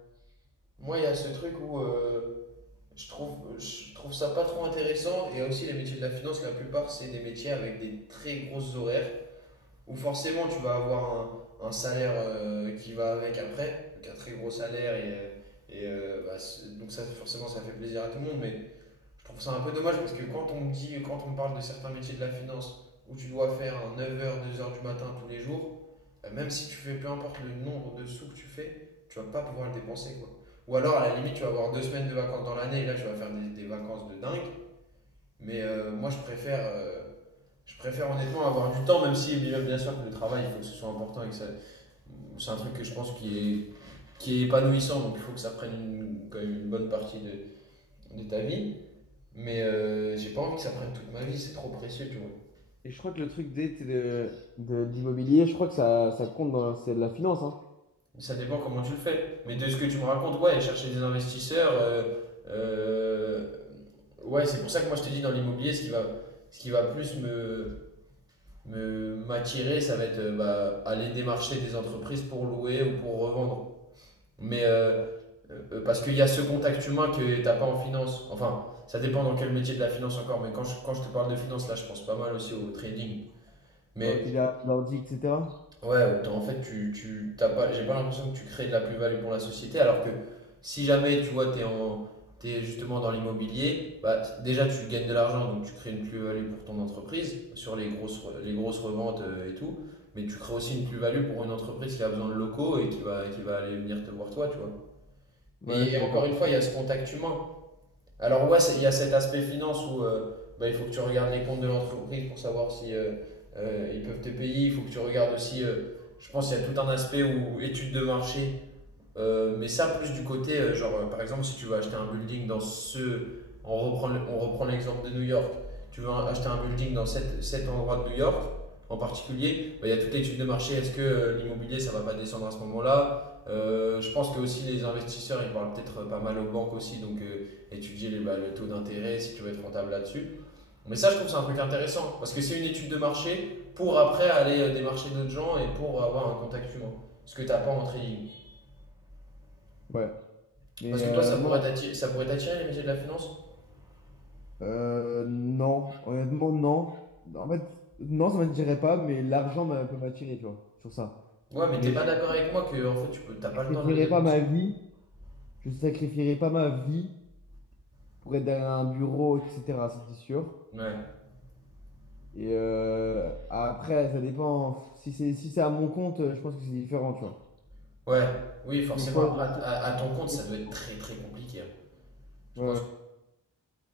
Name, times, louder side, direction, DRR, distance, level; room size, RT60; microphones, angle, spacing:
voice 1, 0.8-2.3 3.0-9.1 9.9-15.4 15.7-18.6 19.2-22.7 23.1-25.7 26.2-28.7 29.1-30.3 30.7-34.5 35.4-37.1 37.8-47.4 48.1-48.7 49.3-52.3 58.1-63.8 64.2-66.2 66.5-67.7 68.6-73.6 74.0-74.1 74.4-75.1 75.5-83.2 84.0-84.2 85.8-92.1 92.4-104.7 105.7-107.4 108.2-113.2 113.5-115.9 116.2-118.6 119.1-123.3 123.6-125.6 125.9-128.5 128.9-140.5 140.8-147.0 147.3-148.5 150.9-153.3 161.5-164.3 170.7-171.0 178.1-178.4 178.6-181.7 182.7-182.8, right 1 dB, 10° right, -2 dB, 3.4 m, -30 dB
voice 2, 52.8-57.5 84.0-85.5 105.6-106.2 149.9-150.1 150.8-151.6 154.6-156.9 157.3-157.7 158.0-160.6 160.8-161.1 161.8-162.0 163.7-164.7 165.6-167.1 168.3-170.5 172.3-177.3 178.9-179.5 180.7-180.8 182.6-182.8, left 3 dB, 20° left, 7 dB, 0.5 m, -28 dB
12.0 x 10.0 x 2.6 m, 0.93 s
wide cardioid pair, 65°, 46 cm